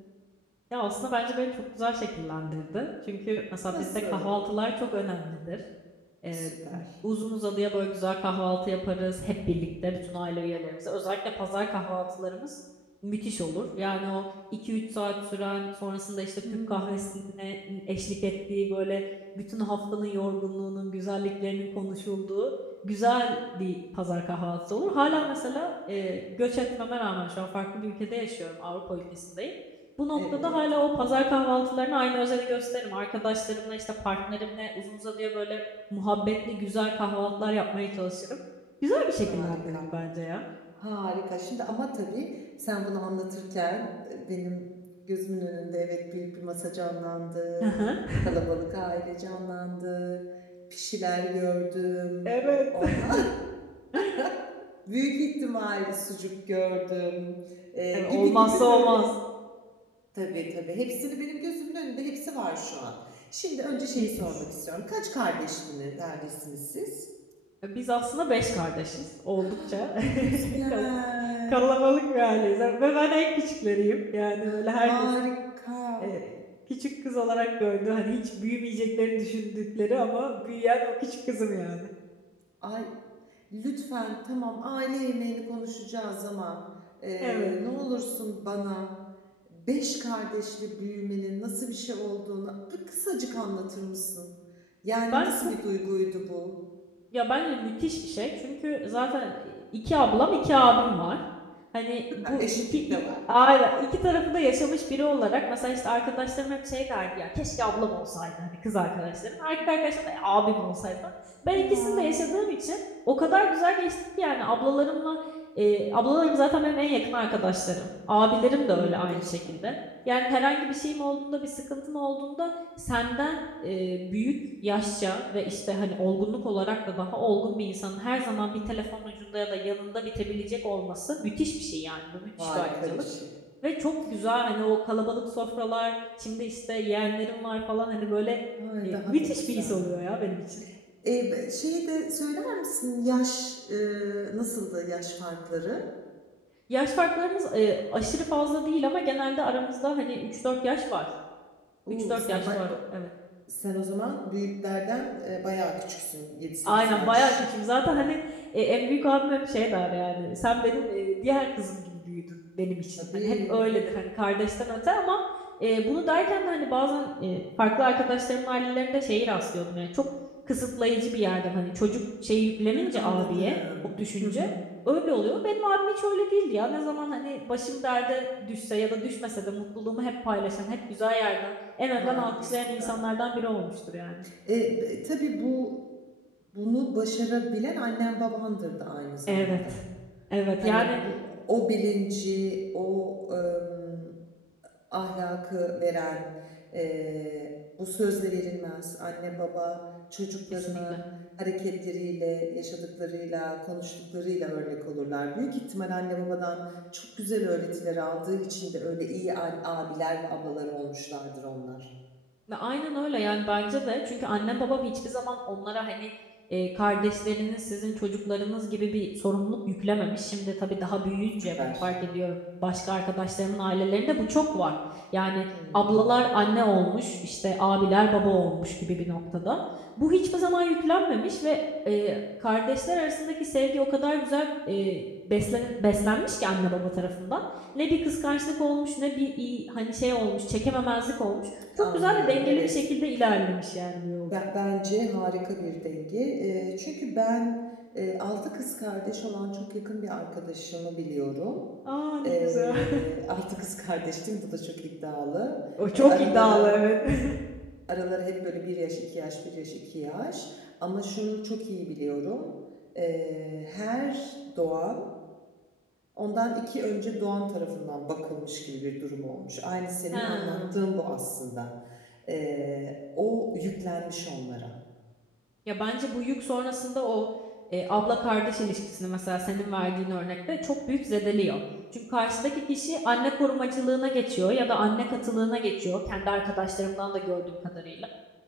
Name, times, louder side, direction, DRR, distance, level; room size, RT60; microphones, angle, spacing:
voice 1, 0.7-1.5 1.8-5.6 6.2-12.6 13.0-14.2 14.6-16.3 16.7-19.0 19.4-22.5 22.8-29.5 30.0-35.6 35.9-38.4 38.8-40.4 47.6-48.3 52.3-53.2 53.9-54.2 57.9-59.1 64.0-64.1 67.6-70.9 71.5-75.2 76.0-76.4 76.7-81.9 87.2-87.5 95.1-95.3 97.1-99.5 99.8-101.2 101.7-102.4 102.7-102.8 103.3-111.0 111.5-112.8 113.1-115.2 115.6-119.7 120.1-122.5 122.8-124.3 124.6-133.0 133.6-135.9 136.2-138.4 138.8-140.4 146.7-151.1 152.1-153.1 156.7-165.2 165.6-170.0 170.5-173.6 173.9-174.5 174.9-184.2 189.3-189.8 190.3-191.0 200.7-201.0 212.5-216.1 216.5-225.4 225.7-231.6 231.8-244.3 251.9-253.0 255.8-257.4 270.1-270.7 275.7-277.3 277.7-281.6 281.9-288.1, right 1 dB, ahead, -1 dB, 0.9 m, -27 dB
voice 2, 3.7-4.3 6.3-7.0 16.4-17.4 25.1-25.2 30.1-30.6 39.3-39.9 40.8-44.7 45.1-47.8 48.2-50.2 50.7-52.3 52.7-53.3 53.9-54.3 54.9-57.4 57.7-59.0 60.1-67.1 69.4-71.7 74.4-75.3 75.6-76.1 82.6-82.9 83.5-86.6 87.0-88.9 89.5-94.3 94.8-96.6 102.2-103.2 111.4-112.3 118.7-119.7 132.4-133.3 138.6-139.2 139.6-140.0 141.0-145.9 151.9-152.8 153.6-157.4 163.0-163.6 172.7-173.9 174.2-174.6 182.0-182.2 182.8-182.9 184.2-185.8 186.5-189.8 190.6-194.1 194.9-197.5 197.8-199.8 200.1-201.0 201.4-211.9 221.4-221.9 225.5-225.9 241.8-242.7 244.3-247.6 247.9-251.6 252.2-255.6 255.9-256.7 257.9-262.5 262.9-265.1 266.2-274.7, right 1 dB, 15° right, -3 dB, 2.1 m, -32 dB
12.0 x 9.8 x 5.2 m, 1.3 s
head